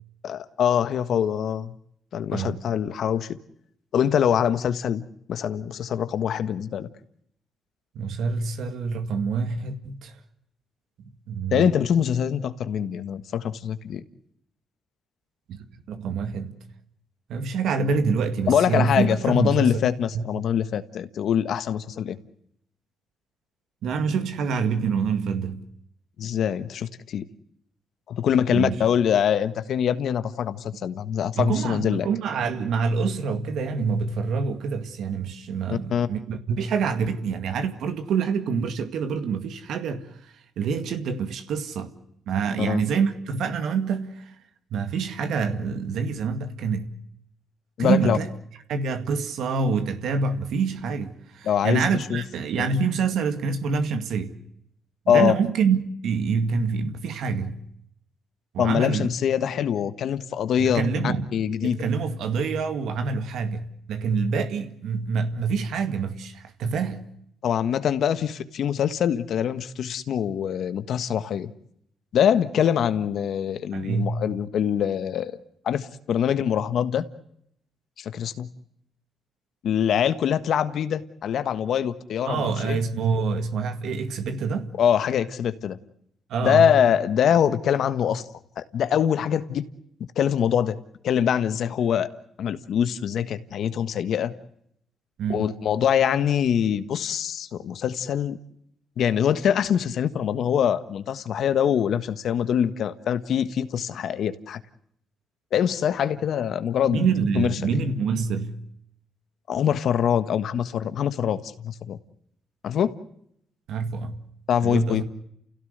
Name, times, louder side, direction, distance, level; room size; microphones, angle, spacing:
voice 1, 0.2-1.7 2.1-3.4 3.9-6.9 11.5-14.0 18.5-22.2 26.2-27.3 28.1-32.1 35.7-36.1 42.6-42.8 47.8-48.2 51.4-51.8 52.1-52.2 52.6-52.7 55.1-55.3 58.6-61.8 67.4-71.5 72.1-75.3 75.6-77.0 78.0-78.5 79.6-82.8 84.8-85.8 86.4-88.2 88.6-89.6 90.1-90.8 91.0-92.1 92.4-94.3 95.3-98.4 99.0-104.6 105.5-107.0 107.4-107.5 109.5-111.4 111.6-112.0 112.6-113.0 114.5-115.0, left 9 dB, 65° left, 1.5 m, -24 dB
voice 2, 2.3-2.6 7.9-10.2 11.3-11.7 15.5-15.6 15.9-16.6 17.3-19.8 20.1-20.3 23.8-25.7 28.5-28.8 30.8-30.9 31.4-41.9 42.3-44.4 44.7-46.9 47.8-48.3 48.7-54.3 55.1-57.6 58.5-59.1 60.6-61.3 61.6-67.0 73.7-74.3 82.3-84.7 86.3-86.8 95.2-95.6 106.9-108.6 113.7-114.2 114.6-115.0, right 5 dB, 75° right, 2.0 m, -26 dB
29.5 x 17.0 x 8.0 m
cardioid pair, 90°, 0 cm